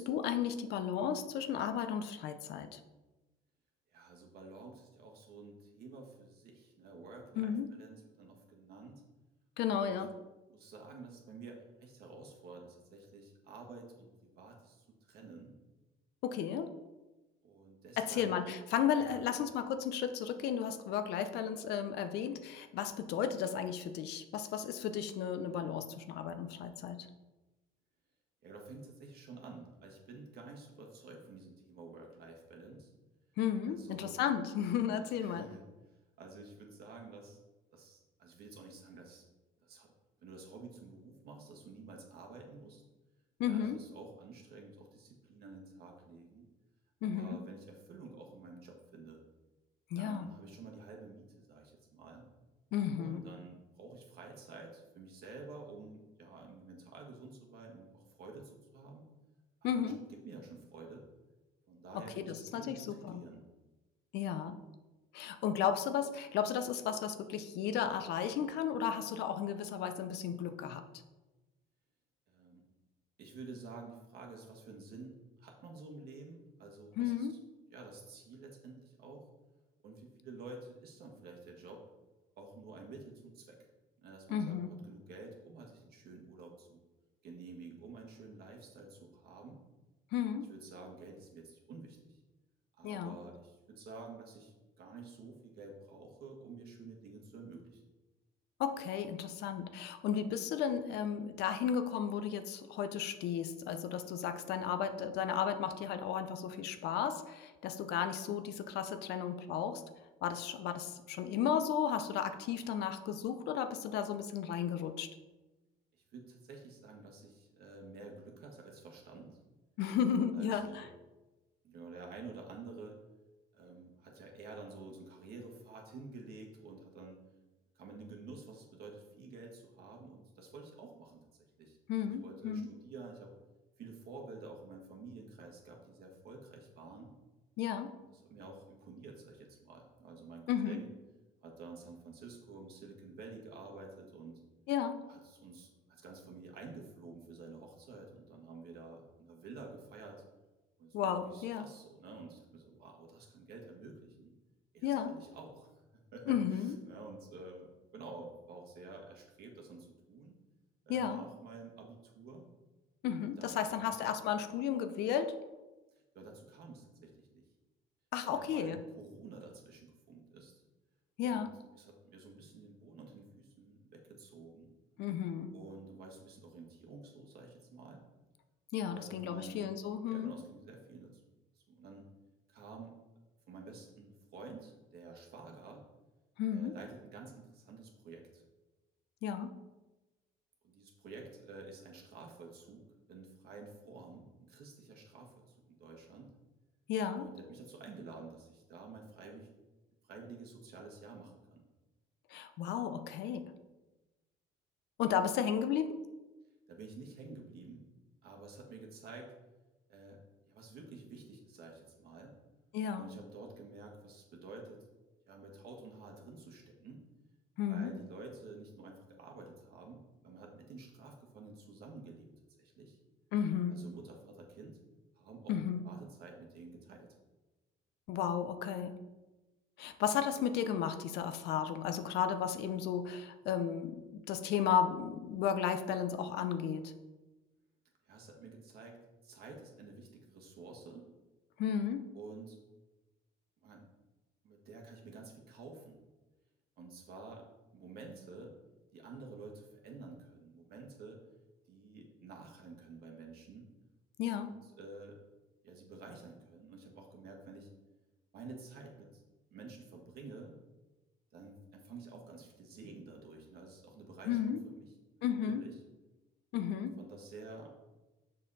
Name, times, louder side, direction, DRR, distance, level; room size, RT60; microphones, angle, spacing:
voice 1, 0.0-2.8 7.4-7.7 9.6-10.1 16.2-16.7 18.0-27.1 33.4-35.5 43.4-43.8 47.0-47.4 49.9-50.3 52.7-53.2 59.6-60.0 61.9-63.2 64.1-64.6 65.1-70.8 77.0-77.3 84.3-84.7 90.1-90.5 92.8-93.2 98.6-109.8 110.2-115.1 119.8-120.8 131.9-132.7 137.6-137.9 140.5-140.8 144.7-145.0 150.9-151.7 154.8-155.1 156.3-156.7 160.9-161.2 163.0-165.3 168.1-168.8 171.2-171.5 175.0-175.5 178.7-180.3 186.4-186.7 189.2-189.5 196.9-197.3 202.3-203.5 205.0-205.9 212.7-213.1 217.6-217.9 223.3-223.8 225.5-225.8 228.1-228.9 229.8-236.9 241.6-242.1 254.2-254.5 264.3-264.6 265.2-265.6 266.5-266.9, left 8 dB, 80° left, 10 dB, 0.6 m, -34 dB
voice 2, 3.9-9.0 9.8-10.1 10.5-15.6 17.4-18.3 19.0-19.2 28.4-32.9 33.7-34.2 35.0-35.6 36.2-37.4 37.7-39.3 39.6-39.9 40.2-42.8 43.4-46.5 47.0-49.2 49.9-52.2 53.0-59.1 59.6-61.1 61.7-63.4 72.3-72.6 73.2-77.3 77.7-79.3 79.8-81.8 82.4-83.7 84.0-86.8 87.2-89.6 90.5-92.2 92.7-97.8 115.9-119.4 120.3-120.9 121.6-123.0 123.5-127.2 127.7-131.2 131.6-133.3 133.8-137.1 138.0-140.9 141.4-144.4 145.1-150.2 150.8-154.3 154.7-155.8 156.1-160.4 160.9-162.5 163.3-163.9 166.1-167.4 168.2-170.5 171.2-171.4 171.7-174.7 175.5-178.0 178.9-179.6 180.1-181.2 181.5-182.0 182.5-182.9 183.5-185.9 186.5-188.4 190.6-196.3 197.2-199.5 200.0-201.6 206.7-207.9 208.2-209.3 209.9-212.4 213.0-214.8 215.3-217.0 217.7-222.3 222.6-223.0 223.7-224.8 225.2-225.6 225.8-227.2 238.0-239.0 239.2-241.1 242.1-242.6 243.6-243.9 244.4-246.0 246.8-247.5 247.7-248.5 248.9-251.2 251.7-253.7 254.3-255.2 255.6-257.7 258.3-259.2 259.5-260.5 261.3-264.9 265.4-265.7 266.7-267.9, right 3 dB, 70° right, 1 dB, 1.6 m, -51 dB
6.6 x 5.5 x 4.1 m, 1.1 s
cardioid pair, 110°, 17 cm